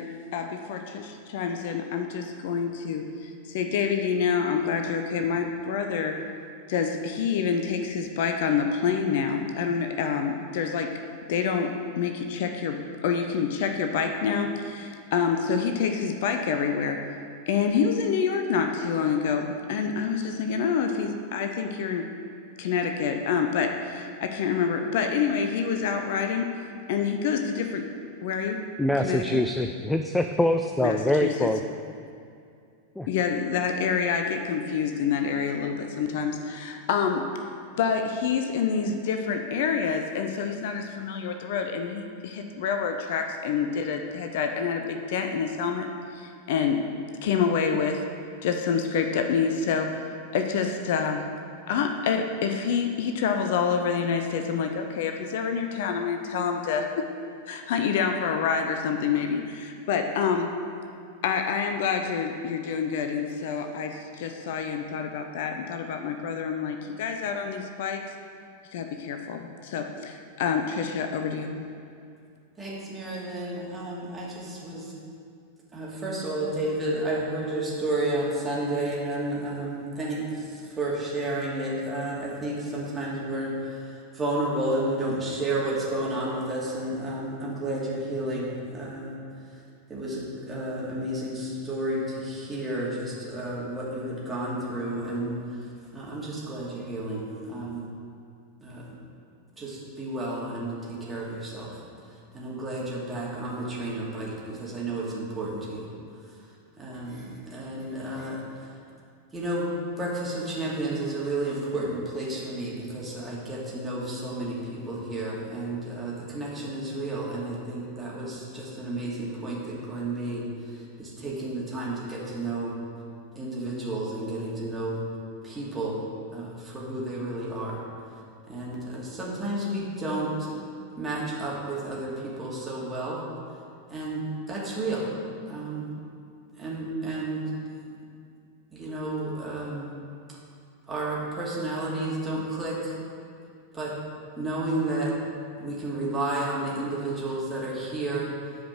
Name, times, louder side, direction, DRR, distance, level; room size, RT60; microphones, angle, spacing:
voice 1, 0.0-6.2 6.7-10.9 11.3-17.0 17.5-22.1 22.6-26.5 26.9-27.9 28.2-28.6 29.0-29.4 30.8-31.5 33.1-37.4 37.8-46.8 47.2-48.0 48.4-51.3 51.7-57.1 57.5-60.5 61.2-68.0 68.7-71.7, left 6 dB, 55° left, 5 dB, 0.6 m, -27 dB
voice 2, 28.8-31.6 33.0-33.1, left 1 dB, 5° left, 5 dB, 0.4 m, -24 dB
voice 3, 72.6-74.9 75.7-89.1 89.4-89.6 89.9-97.9 98.6-98.9 99.6-105.9 106.2-108.7 109.3-109.6 110.0-122.7 123.3-125.0 125.4-126.0 126.3-127.8 128.5-130.5 131.0-133.2 133.9-135.1 135.5-135.9 136.5-137.4 137.7-137.9 138.7-139.9 140.9-143.0 143.7-143.9 144.4-145.1 145.6-148.6, right 1 dB, 15° right, -6 dB, 2.5 m, -31 dB
10.0 x 5.0 x 6.5 m, 2.4 s
figure-of-eight pair, 90°, 0 cm